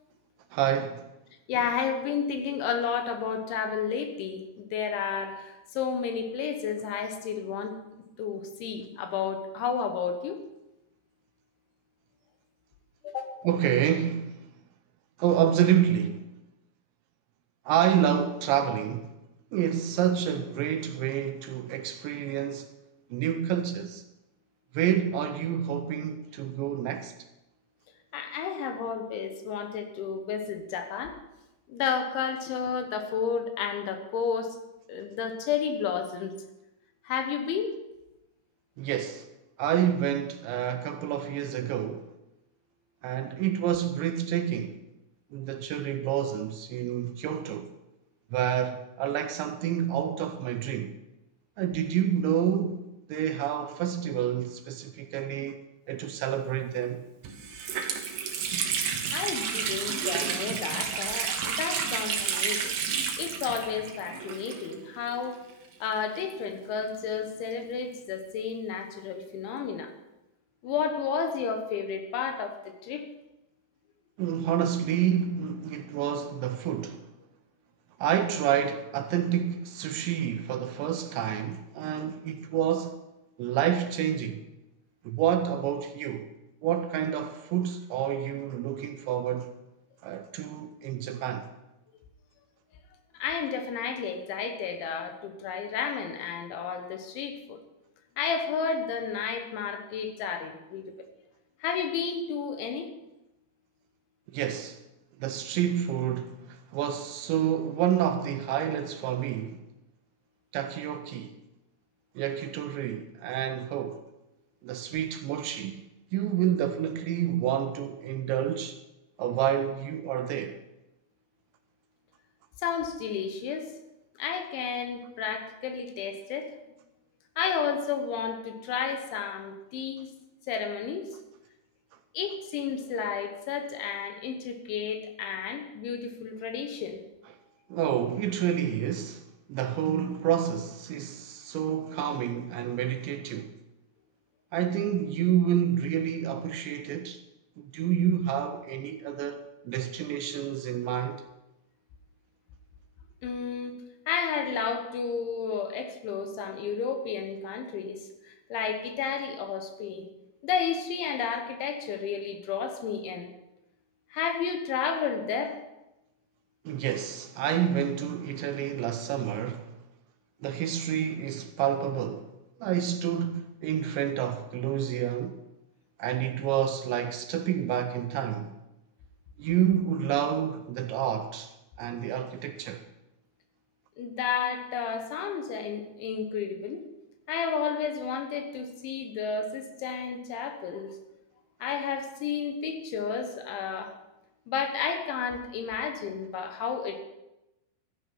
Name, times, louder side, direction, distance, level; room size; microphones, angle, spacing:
voice 1, 0.5-1.1 13.4-14.5 15.2-16.3 17.7-19.2 19.5-22.7 23.1-24.0 24.7-27.1 38.8-39.3 39.6-42.1 43.0-44.8 45.3-47.7 48.3-51.0 51.6-55.6 55.9-57.0 74.2-77.1 78.0-83.0 83.4-84.4 85.0-86.3 86.6-89.5 90.0-91.5 104.3-104.8 105.2-109.6 110.5-111.4 112.2-114.0 114.6-115.8 116.1-118.8 119.2-120.6 137.7-143.5 144.5-147.2 147.6-151.2 166.7-169.7 170.4-172.3 172.6-175.4 176.0-178.5 179.4-182.9, right 10 dB, 80° right, 2.8 m, -28 dB
voice 2, 1.5-7.8 8.2-10.4 13.0-13.4 28.1-31.2 31.7-34.6 34.9-36.3 37.1-37.8 59.1-62.8 63.2-65.4 65.8-69.9 70.6-73.1 93.2-97.6 98.2-101.1 101.6-102.9 122.6-123.7 124.2-126.5 127.4-130.1 130.5-131.0 132.2-137.1 153.2-153.8 154.1-160.0 160.4-163.3 164.1-165.6 184.0-186.8 187.3-191.0 191.6-193.9 194.5-197.0, left 6 dB, 75° left, 3.4 m, -32 dB
Water tap faucet, 56.8-56.9 57.2-65.0 65.2-65.3 66.2-67.7, right 7 dB, 65° right, 2.4 m, -31 dB
14.0 x 9.8 x 5.6 m
omnidirectional pair, 5.6 m